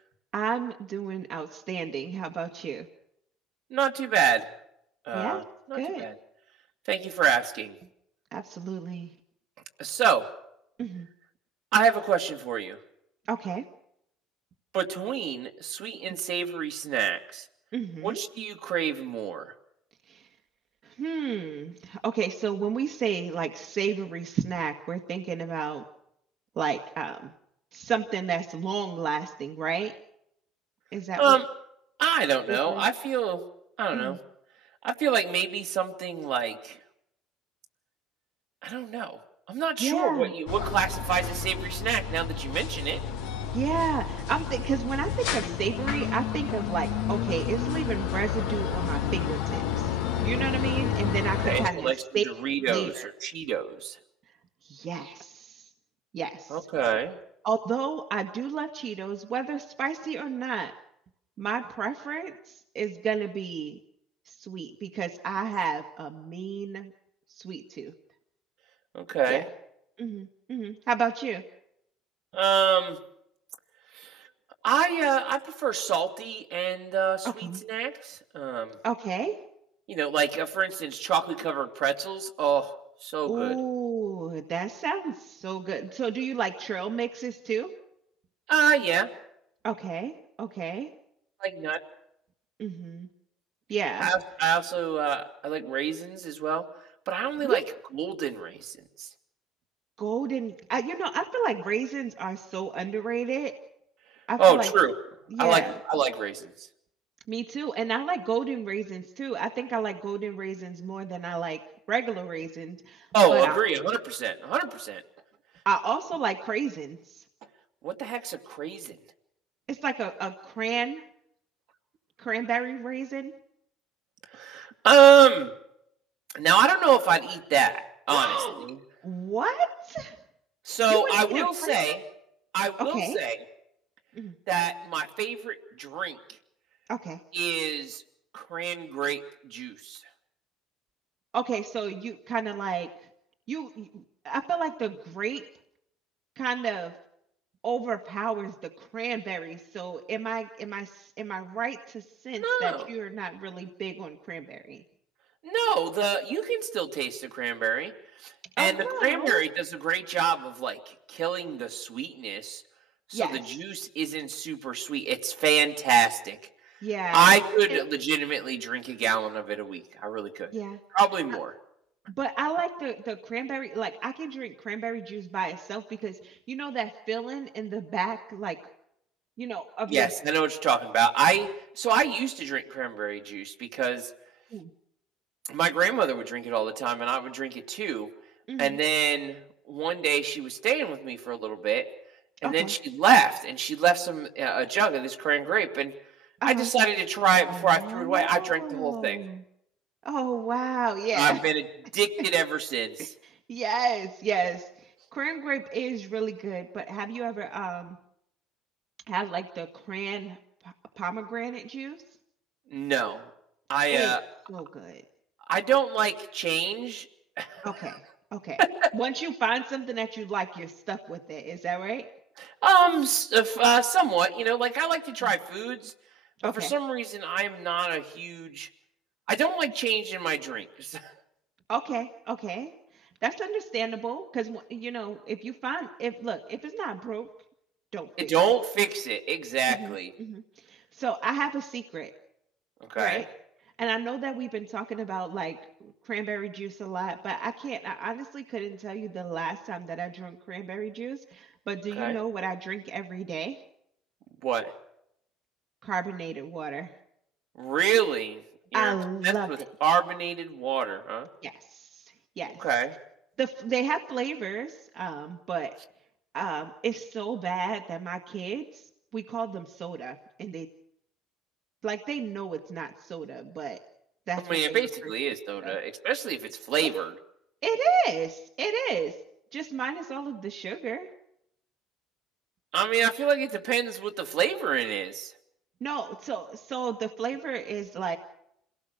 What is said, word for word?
I'm doing outstanding. How about you? Not too bad. Yeah, Uh, not too good. bad. Thank you for asking. Absolutely. So, Mhm. I have a question for you. Okay. Between sweet and savory snacks, Mhm. which do you crave more? Hmm. Okay, so when we say like savory snack, we're thinking about like um something that's long lasting, right? Is that what Um, I don't know. savory? I feel I don't know. Mhm. I feel like maybe something like I don't know. I'm not sure what Yeah. you what classifies as savory snack now that you mention it. Yeah. I'm think because when I think of savory, I think of like, okay, it's leaving residue on my fingertips. You know what I mean? And then I could Okay, so kind of like some say Doritos or later. Cheetos. Yes. Yes. Okay. Although I do love Cheetos, whether spicy or not, my preference is gonna be sweet because I have a mean sweet tooth. Yeah. Okay. Mhm. Mhm. How about you? Um I uh I prefer salty and uh sweet Okay. snacks. Um Okay. You know, like, uh, for instance, chocolate covered pretzels. Oh, so good. Ooh, that sounds so good. So do you like trail mixes too? Ah, yeah, Okay. Okay. like nuts. Mhm. Yeah. I als I also, uh, I like raisins as well, but I only like golden raisins. Golden uh, you know, I feel like raisins are so underrated. I feel Oh, like true. I like yeah, I like raisins. me too, and I like golden raisins too. I think I like golden raisins more than I like regular raisins, Oh, but I agree, one hundred percent, one hundred percent. I also like craisins. What the heck's a craisin? It's like a a cran cranberry raisin. Um, now I don't know if I'd eat that, honestly. What? You So, I wouldn't eat a will say crazy? I will Okay. say Mhm. that my favorite drink Okay. is cran grape juice. Okay, so you kinda like you you I feel like the grape kind of overpowers the cranberry, so am I am I s am I right to sense that No. you're not really big on cranberry? No, the you can still taste the cranberry, and the Oh, cranberry does a great job of, like, killing the sweetness, so the yes. juice isn't super sweet. It's fantastic. Yeah. I could And legitimately drink a gallon of it a week. I really could. yeah. Probably I more. but I like the the cranberry like, I can drink cranberry juice by itself because you know that feeling in the back, like, you know, of your Yes, I know what you're talking about. I so I used to drink cranberry juice because mm, my grandmother would drink it all the time and I would drink it too. And mhm, then one day she was staying with me for a little bit and then okay. she left and she left some uh, a jug of this cran grape and I Uh-huh. decided to try it before I threw it away. I drank the whole thing. Oh. Oh, wow, yeah. I've been addicted ever since. Yes, yes. Cran grape is really good, but have you ever, um, had, like, the cran po pomegranate juice? No. I uh It's so good. I don't like change. Okay, okay. Once you find something that you like, you're stuck with it, is that right? Um, s- if, uh, somewhat, you know, like I like to Mm. try foods, but for Okay. some reason I am not a huge I don't like change in my drinks. Okay, okay. That's understandable 'cause, you know, if you find if look, if it's not broke, don't fix it. Don't fix it. Mhm, Exactly. mhm. So, I have a secret. Okay. Right? And I know that we've been talking about, like, cranberry juice a lot, but I can't I honestly couldn't tell you the last time that I drank cranberry juice, but do you Okay. know what I drink every day? What? Carbonated water. Really? You're I obsessed love with it. carbonated water, huh? Yes. Yes. Okay. The f they have flavors, um, but, um, it's so bad that my kids, we call them soda, and they like, they know it's not soda, but I that's what mean, it they refer basically to is it as. soda, especially if it's It flavored. It is, it is, just minus all of the sugar. I mean, I feel like it depends what the flavoring is. No, so so the flavor is like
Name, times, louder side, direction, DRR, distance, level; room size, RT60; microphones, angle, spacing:
voice 1, 0.3-2.9 5.1-5.4 5.7-6.0 8.3-9.1 10.8-11.1 13.3-13.6 17.7-18.2 20.1-20.2 20.8-25.8 26.6-27.3 27.7-29.9 30.9-31.4 32.5-32.8 33.9-34.2 39.8-40.3 43.5-52.2 52.7-53.1 54.6-55.7 56.1-56.7 57.4-60.7 61.4-63.8 64.3-66.9 67.3-67.9 69.3-69.4 70.0-71.4 77.2-77.6 78.8-79.4 83.3-87.7 89.6-90.9 92.6-93.1 93.7-94.1 97.4-97.6 100.0-103.5 104.3-104.7 105.3-105.7 107.3-111.6 111.9-113.6 115.7-117.2 119.7-121.0 122.2-123.3 128.1-128.7 129.0-130.2 130.9-132.0 132.8-133.2 134.2-134.3 136.9-137.2 141.3-142.9 143.5-145.4 146.4-146.9 147.6-154.8 158.6-159.4 163.1-163.5 166.8-167.3 167.7-167.9 170.5-170.8 172.2-178.6 179.4-180.1 184.5-184.7 188.5-188.8 192.4-192.7 196.4-196.7 197.5-199.4 200.0-201.4 203.0-208.0 209.1-210.4 210.6-212.0 213.9-214.1 214.5-215.0 217.6-218.0 218.3-218.6 218.9-222.1 225.2-225.3 226.4-226.7 231.7-232.7 233.0-237.3 237.9-238.3 239.6-240.4 240.7-242.1 243.0-243.2 243.8-245.6 245.8-253.6 255.8-256.9 258.7-259.5 261.4-262.6 263.4-265.7 266.3-268.8 269.1-270.7 271.8-273.8 274.3-275.8 276.8-276.9 277.6-279.2 279.5-281.1 285.8-288.2, right 7 dB, 55° right, 5 dB, 1.8 m, -32 dB
voice 2, 3.7-4.5 5.1-5.4 5.7-6.1 6.9-7.7 9.8-10.2 11.7-12.8 14.7-17.4 18.0-19.5 31.2-31.4 32.0-33.4 33.8-34.2 34.8-36.8 38.6-39.2 39.5-43.0 51.4-51.9 52.2-52.9 53.2-53.9 56.5-57.2 68.9-69.4 72.3-73.0 74.0-74.1 74.6-78.7 79.9-82.7 83.0-83.5 88.5-89.1 91.4-91.8 94.0-96.6 97.1-97.6 97.9-98.7 99.0-99.1 104.4-104.9 105.4-106.5 113.1-115.0 117.8-119.0 124.3-125.5 126.3-127.8 128.1-128.7 130.7-132.0 132.5-133.4 134.5-136.2 137.3-138.0 138.3-139.2 139.5-140.0 152.3-152.9 155.4-157.9 158.6-160.8 161.1-162.6 163.1-166.4 167.1-170.5 170.9-171.5 179.9-181.5 181.8-184.1 185.5-188.1 188.6-189.4 189.7-191.8 192.4-195.9 196.4-199.2 201.1-201.6 201.9-203.1 212.7-213.2 213.7-214.2 215.5-217.1 217.4-217.9 218.6-218.9 222.4-225.9 226.6-228.7 229.3-231.1 238.2-240.1 242.9-243.2 252.0-252.2 254.4-254.7 257.6-258.4 258.8-258.9 259.2-261.3 262.6-262.9 274.4-277.1 282.7-285.3, right 8 dB, 70° right, 4 dB, 2.3 m, -26 dB
sound 1, 40.5-51.7, left 9 dB, 80° left, 1.6 m, -30 dB
27.0 x 18.0 x 6.6 m, 0.75 s
supercardioid pair, 70°, 0 cm